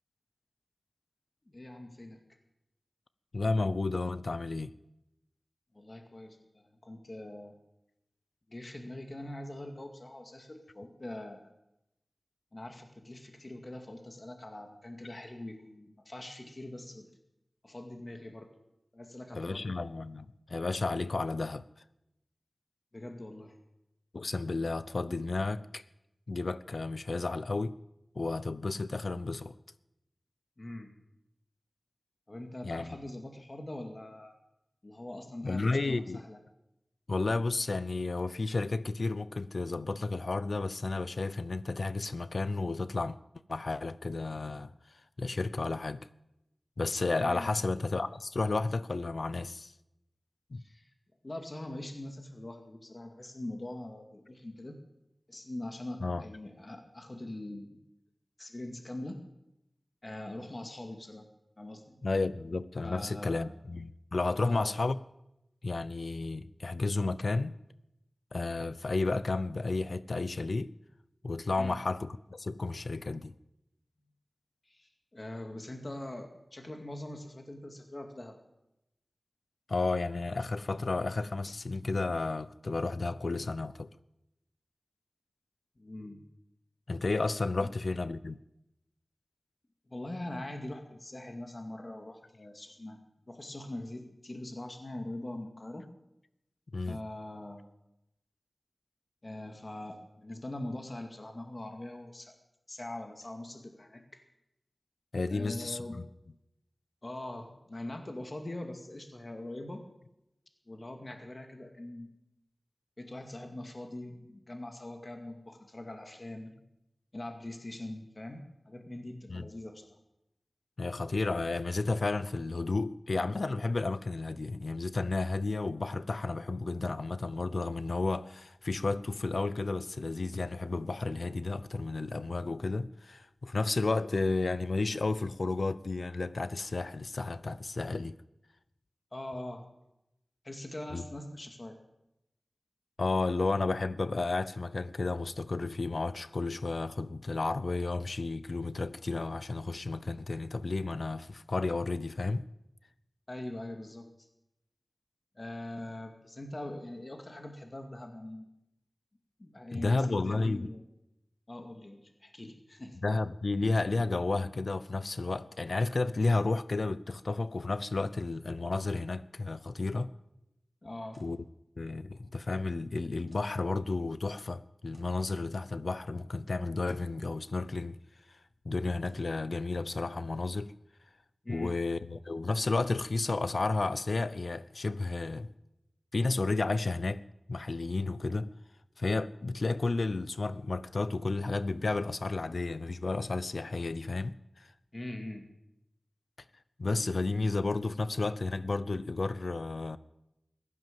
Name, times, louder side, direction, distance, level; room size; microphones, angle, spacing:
voice 1, 1.5-2.2 5.7-7.6 8.5-11.5 12.5-17.1 17.6-18.5 18.9-19.7 22.9-23.6 30.6-30.9 32.3-34.4 34.8-36.4 47.2-47.5 50.5-50.9 51.2-54.8 55.3-57.8 58.4-59.2 60.0-61.3 61.6-62.0 62.8-63.5 64.4-64.7 71.6-71.8 74.7-78.4 85.8-86.2 87.6-87.7 89.9-93.0 93.3-95.9 96.9-97.7 99.2-102.4 102.7-104.2 105.3-106.0 107.0-109.8 110.7-112.1 113.0-116.5 117.1-120.0 139.1-139.7 140.4-141.8 153.3-154.1 155.4-158.5 159.4-160.8 161.5-163.0 170.8-171.2 181.4-181.8 194.9-195.5, left 1 dB, 50° left, 2.2 m, -42 dB
voice 2, 3.3-4.7 19.3-21.6 24.1-25.8 26.3-27.8 28.1-29.6 32.6-32.9 35.4-36.2 37.1-43.2 43.5-44.7 45.2-46.1 46.8-49.7 50.5-50.6 56.0-56.2 62.0-65.0 65.6-67.5 68.3-70.7 71.2-73.3 79.7-83.9 86.9-88.4 96.7-97.0 105.1-106.1 119.3-119.5 120.8-138.2 140.9-141.0 143.0-152.5 159.7-160.7 163.0-170.1 171.2-171.4 171.8-178.0 178.6-180.7 181.5-185.5 186.1-187.2 187.5-188.5 189.0-194.7 196.8-200.0, left 3 dB, 80° left, 0.6 m, -32 dB
sound 1, 170.8-171.4 173.2-173.5 174.9-175.2 176.8-177.1 179.0-179.3, right 1 dB, 20° right, 3.0 m, -58 dB
16.0 x 11.0 x 7.5 m
wide cardioid pair, 40°, 0 cm